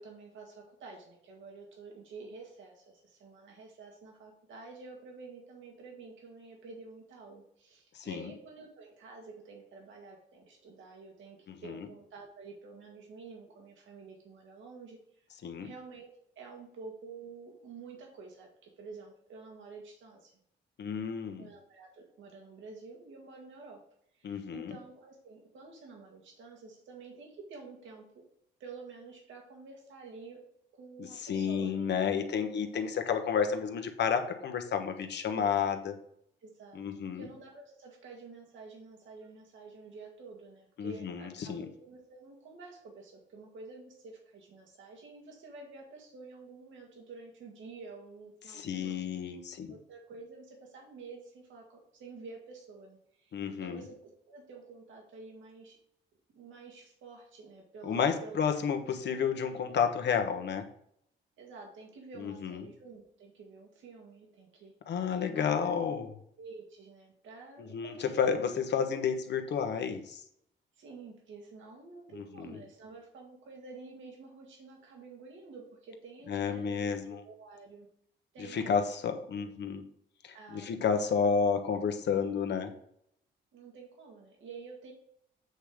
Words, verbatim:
Também faço faculdade, né, que agora eu tô de recesso, essa semana recesso na faculdade e eu aproveitei também pra vir, que eu não ia perder muita aula. Aí Sim. quando eu tô em casa que eu tenho que trabalhar, que eu tenho que estudar e eu tenho que ter um Uhum. contato ali pelo menos mínimo com a minha família que mora longe, Sim. realmente é um pouco muita coisa, sabe. Porque, por exemplo, eu namoro à distância. Meu Hum. namorado mora no Brasil e eu moro na Europa. Então, Uhum. assim, quando você namora à distância, você também tem que ter um tempo, pelo menos pra conversar ali com a pessoa, Sim, né, e tem e tem que ser aquela conversa mesmo de parar pra conversar, uma videochamada. Exato, porque Uhum. não dá pra você só ficar de mensagem, mensagem, mensagem o dia todo, né, porque Uhum, acaba sim. que você não conversa com a pessoa, porque uma coisa é você ficar de mensagem e você vai ver a pessoa em algum momento durante o dia ou no final de semana. Sim, sim. Outra coisa é você passar meses sem falar com sem ver a pessoa, né. Então você Uhum. precisa ter um contato aí mais mais forte, né, O pelo mais pelo próximo possível de um contato real, né. Exato, tem que ver uma série Uhum. junto, tem que ver um filme, tem que Ah, fazer legal. dates, né, pra Uhum. Você fa conversar. vocês fazem dates virtuais. Sim, porque senão não tem como, né, Uhum. senão vai ficar uma coisa ali mesmo a rotina acaba engolindo, porque tem a É diferença de mesmo. horário. De Tem, ficar é só uhum. De a ficar só conversando, né. Não tem como, né. E aí eu tenho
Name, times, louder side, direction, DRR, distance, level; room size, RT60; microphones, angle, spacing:
voice 1, 0.0-15.3 15.6-20.4 21.4-23.8 24.1-28.2 28.6-30.4 30.7-31.9 35.3-35.6 36.4-49.0 49.7-54.0 54.3-55.8 56.3-58.5 59.6-59.8 61.4-64.7 65.3-65.8 66.4-68.3 70.8-76.7 77.1-77.9 78.3-79.5 80.3-80.7 81.0-81.1 83.5-84.9, right 4 dB, 75° right, 0 dB, 2.0 m, -50 dB
voice 2, 7.9-8.3 11.5-11.9 15.4-15.7 20.8-21.5 24.2-24.7 31.0-35.9 36.7-37.2 40.8-41.7 48.5-49.8 53.3-53.8 57.8-60.7 62.2-62.6 64.9-66.1 67.6-70.2 72.1-72.6 76.3-77.2 78.4-79.8 80.2-82.7, left 6 dB, 60° left, 6 dB, 1.2 m, -31 dB
8.1 x 3.4 x 6.0 m, 0.69 s
cardioid pair, 90°, 20 cm